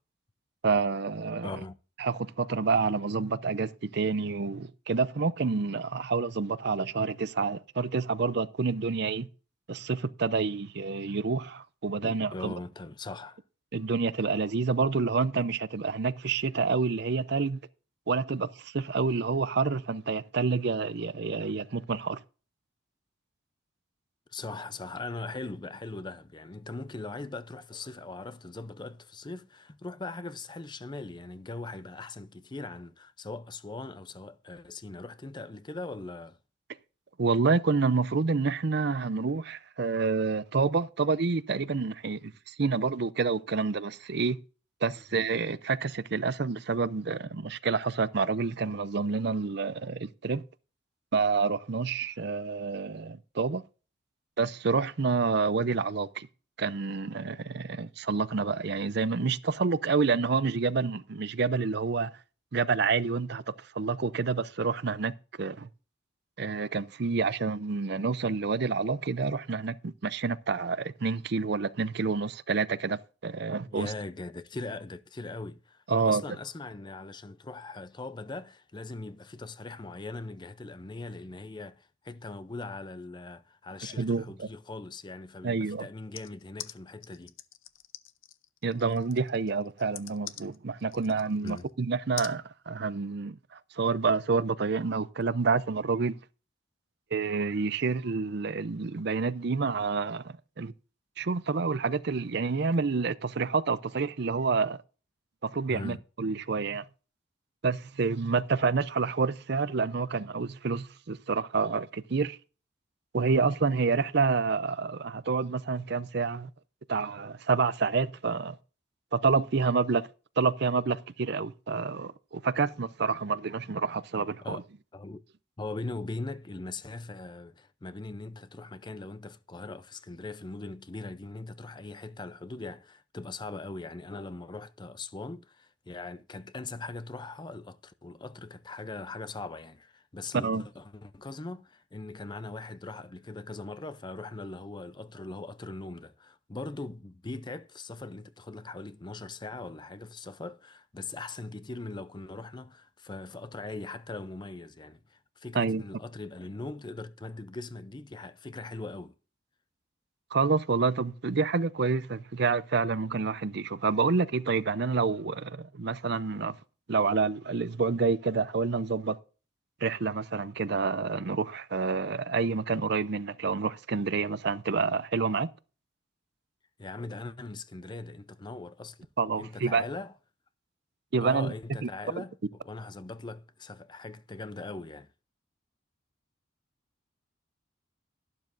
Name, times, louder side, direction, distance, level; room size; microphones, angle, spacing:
voice 1, 0.6-1.5 2.0-9.3 9.7-12.5 13.7-17.6 18.1-22.2 37.2-44.4 44.8-50.4 51.1-53.6 54.4-56.3 56.6-62.1 62.5-65.7 66.4-73.9 75.9-76.4 84.0-84.5 85.4-85.8 88.6-96.2 97.1-100.7 101.2-104.8 105.4-106.8 107.6-112.4 113.1-116.5 116.9-118.6 119.1-120.1 120.4-124.6 140.4-140.6 155.5-155.8 160.3-166.6 166.9-169.2 169.8-175.5 179.2-179.8 181.1-181.5 181.8-181.9 182.2-182.3, right 4 dB, 60° right, 0.5 m, -28 dB
voice 2, 1.4-1.8 12.0-13.4 24.3-36.4 73.7-87.3 91.4-91.7 105.7-106.0 124.4-124.6 124.9-125.2 125.6-159.1 176.8-179.1 179.4-180.1 181.2-182.4 182.6-185.1, left 3 dB, 25° left, 0.5 m, -40 dB
sound 1, 86.1-91.7 92.2-92.4, left 13 dB, 90° left, 0.7 m, -43 dB
12.0 x 11.5 x 2.6 m
head